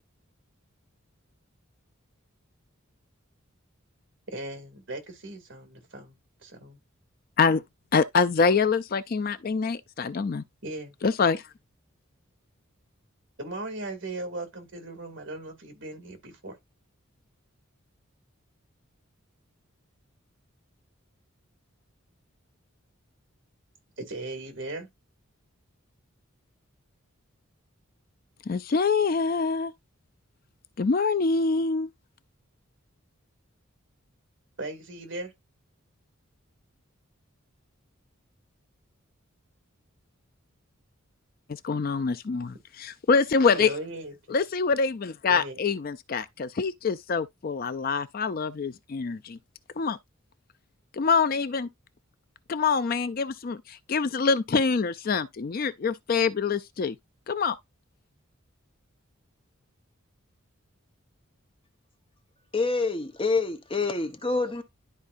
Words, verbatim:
And Legacy is on the phone, so. I, I, Isaiah looks like he might be next. I don't know. Yeah. Looks like. Good morning, Isaiah. Welcome to the room. I don't know if you've been here before. Isaiah, you there? Isaiah. Good morning. Legacy, you there? What's going on this morning? Well, let's see what he, let's see what Evan's got. Evan's got, because he's just so full of life. I love his energy. Come on, come on, Evan. Come on, man. Give us some. Give us a little tune or something. You're you're fabulous too. Come on. Hey, hey, hey. Good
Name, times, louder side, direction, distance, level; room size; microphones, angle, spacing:
voice 1, 4.3-6.8 10.6-10.9 13.4-16.5 24.0-24.9 34.6-35.3 43.6-44.1 45.3-45.6, right 2 dB, 60° right, 2.4 m, -37 dB
voice 2, 7.9-10.4 11.0-11.4 28.5-29.7 30.8-31.9 41.5-43.7 44.3-49.4 49.8-50.0 50.9-51.7 52.5-57.0 57.3-57.6, left 5 dB, 45° left, 0.4 m, -25 dB
voice 3, 62.5-64.6, left 3 dB, 25° left, 0.9 m, -27 dB
11.5 x 4.6 x 2.5 m
head